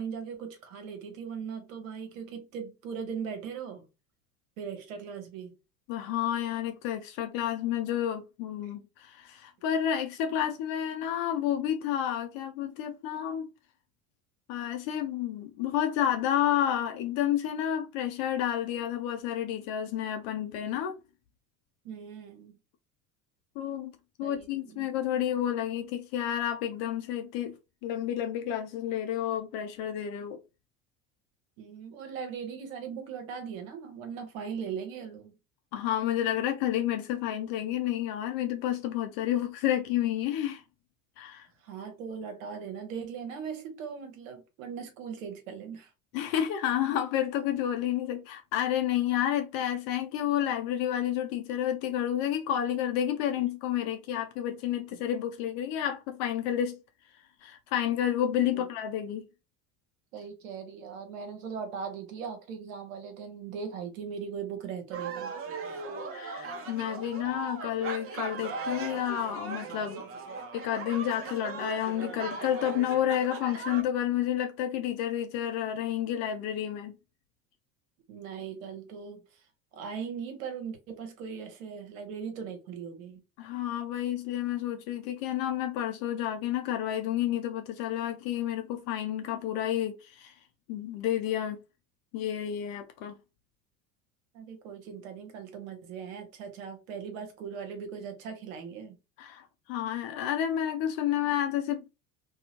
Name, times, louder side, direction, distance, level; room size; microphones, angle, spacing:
voice 1, 0.0-3.8 4.6-5.5 8.6-8.7 21.8-22.5 24.2-24.9 31.6-35.3 41.6-45.9 58.5-58.7 60.1-65.3 78.1-79.4 79.7-83.2 94.3-99.0, right 6 dB, 75° right, 1.0 m, -39 dB
voice 2, 5.9-13.5 14.5-21.0 23.6-23.9 24.2-27.6 27.8-30.4 35.7-40.6 41.2-41.5 46.1-56.8 57.4-59.3 66.1-70.0 70.5-77.0 83.4-90.3 90.7-91.6 92.1-93.2 99.2-101.9, left 11 dB, 55° left, 0.6 m, -30 dB
sound 1, 64.9-73.8, right 4 dB, 35° right, 0.7 m, -38 dB
2.7 x 2.3 x 2.8 m
hypercardioid pair, 75°, 40 cm